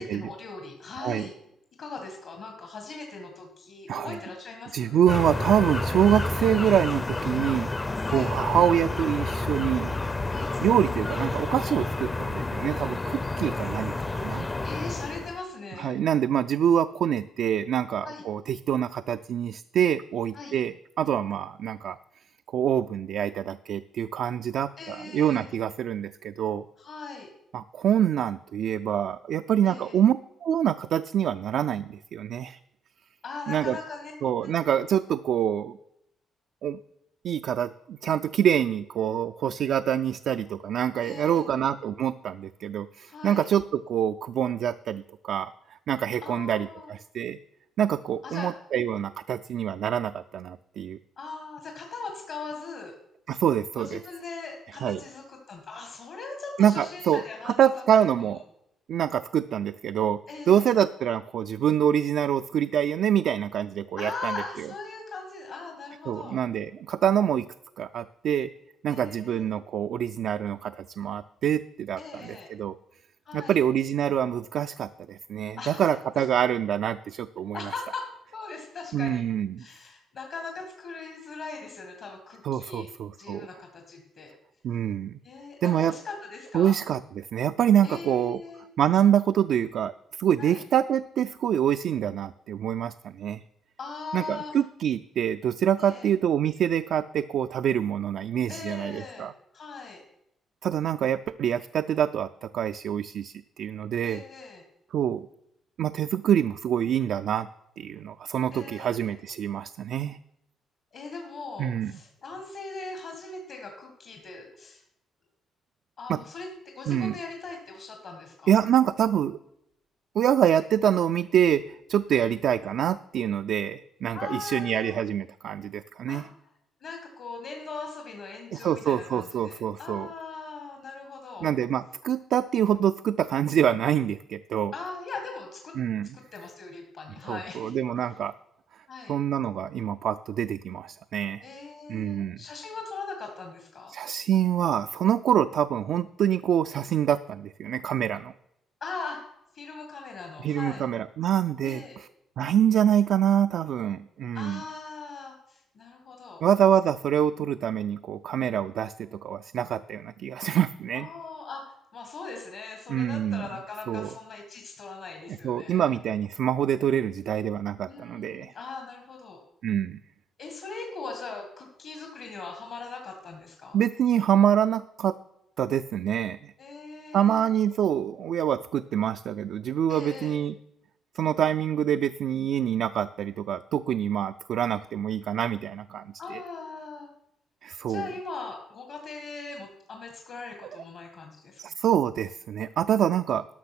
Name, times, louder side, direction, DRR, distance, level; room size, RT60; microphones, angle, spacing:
voice 1, 0.0-1.3 1.8-5.0 8.0-8.3 10.3-10.5 14.6-16.0 18.0-18.2 20.3-20.5 24.8-25.6 26.8-27.3 29.6-30.0 33.2-34.1 34.4-34.5 41.0-41.6 43.1-43.5 46.2-46.9 48.2-48.5 51.2-53.0 53.8-58.0 60.3-60.8 64.0-66.4 68.9-69.4 72.0-72.5 73.2-73.6 75.6-75.8 76.2-76.3 77.5-79.3 79.6-82.9 83.2-84.3 85.2-86.8 87.8-88.7 90.4-90.6 93.8-94.5 95.8-96.1 98.5-99.3 99.5-100.0 104.0-104.6 108.5-109.2 110.9-114.8 116.0-116.5 116.7-118.6 122.1-122.3 124.1-124.9 126.1-126.2 126.8-131.5 134.7-135.8 136.1-137.8 138.9-139.2 141.4-143.9 148.8-149.3 149.5-150.9 151.6-152.0 154.3-156.4 160.9-165.9 167.9-169.4 170.4-173.8 176.6-177.4 179.9-180.4 186.2-187.1 187.9-191.6, left 4 dB, 65° left, 3 dB, 1.9 m, -40 dB
voice 2, 4.7-7.7 8.1-10.0 10.6-14.5 15.8-22.0 22.5-26.6 27.5-32.6 33.5-33.8 34.2-35.8 36.6-36.8 37.2-45.5 45.9-47.4 47.8-51.0 53.3-54.0 54.8-55.0 56.6-58.4 58.9-60.2 60.5-64.7 66.1-67.5 67.8-68.5 68.8-72.8 73.3-77.6 78.9-79.6 82.4-83.5 84.6-85.2 85.6-85.9 86.5-88.4 88.8-93.4 94.1-99.3 100.6-104.2 104.9-105.3 105.8-107.5 107.8-110.2 111.6-111.9 116.1-116.2 116.9-117.2 118.5-119.4 120.2-126.3 128.5-130.1 131.4-134.7 135.8-136.1 137.2-138.3 139.1-141.5 141.9-142.4 143.9-148.3 150.4-152.1 152.4-154.6 156.4-161.1 162.9-163.5 163.9-164.1 165.4-168.5 169.6-170.0 173.7-175.1 175.6-176.5 177.1-180.5 181.1-186.4 187.6-188.1 191.6-193.4, right 9 dB, 70° right, 9 dB, 0.3 m, -26 dB
sound 1, 5.1-15.4, left 2 dB, 25° left, 0.6 m, -30 dB
12.0 x 6.0 x 6.0 m, 0.82 s
cardioid pair, 90°, 0 cm